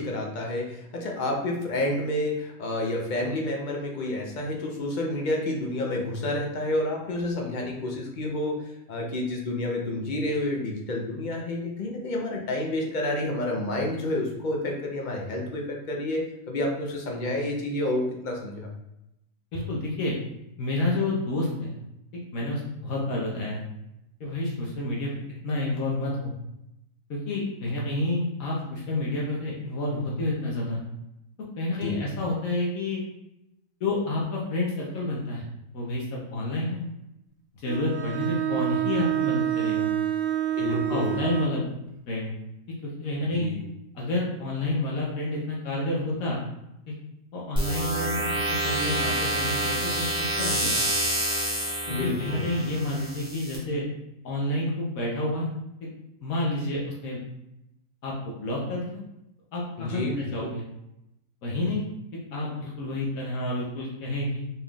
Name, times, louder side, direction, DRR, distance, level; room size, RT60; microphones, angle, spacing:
voice 1, 0.0-18.7 31.8-32.0 40.6-41.2 43.2-43.6 51.8-52.5 59.8-60.5, left 1 dB, 45° left, 0 dB, 0.7 m, -29 dB
voice 2, 19.5-20.1 20.6-21.7 22.3-23.6 24.2-25.1 25.4-26.3 27.1-30.8 31.6-33.0 33.8-35.4 35.7-36.8 37.6-39.9 40.7-41.7 42.1-42.3 42.8-43.5 43.9-46.4 47.3-48.2 48.5-50.8 51.9-53.8 54.2-55.5 55.8-55.9 56.2-57.2 58.0-59.0 59.5-60.6 61.4-61.8 62.3-64.3, left 2 dB, 75° left, -4 dB, 1.2 m, -29 dB
Bowed string instrument, 37.7-41.6, right 12 dB, 60° right, 0.8 m, -27 dB
sound 1, 47.6-53.6, right 1 dB, 5° right, 1.2 m, -28 dB
4.3 x 3.4 x 2.3 m, 0.85 s
omnidirectional pair, 1.5 m